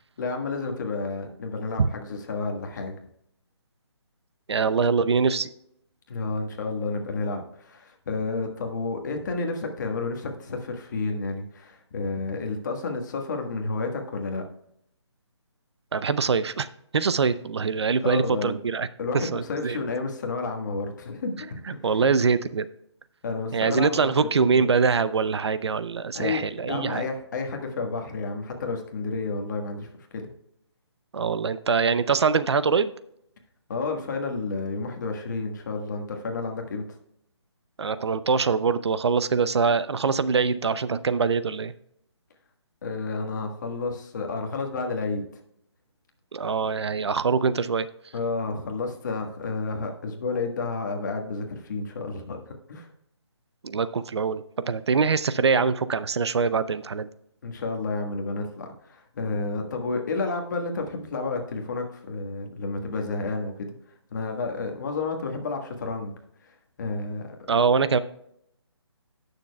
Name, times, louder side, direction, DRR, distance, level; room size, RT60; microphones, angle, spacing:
voice 1, 0.2-3.0 6.1-14.4 18.0-18.6 19.0-21.6 22.0-22.1 23.2-24.6 26.1-30.3 33.7-36.8 42.8-45.2 48.1-52.9 57.4-63.7 64.1-66.1 66.8-67.3, left 3 dB, 40° left, 3 dB, 1.5 m, -31 dB
voice 2, 4.5-5.5 15.9-16.7 16.9-18.9 19.1-19.8 21.7-22.7 23.5-27.1 31.1-32.9 37.8-41.7 46.3-47.9 53.6-57.1 67.5-68.0, right 5 dB, 65° right, 14 dB, 0.6 m, -23 dB
17.0 x 6.7 x 2.3 m, 0.73 s
hypercardioid pair, 165°, 15 cm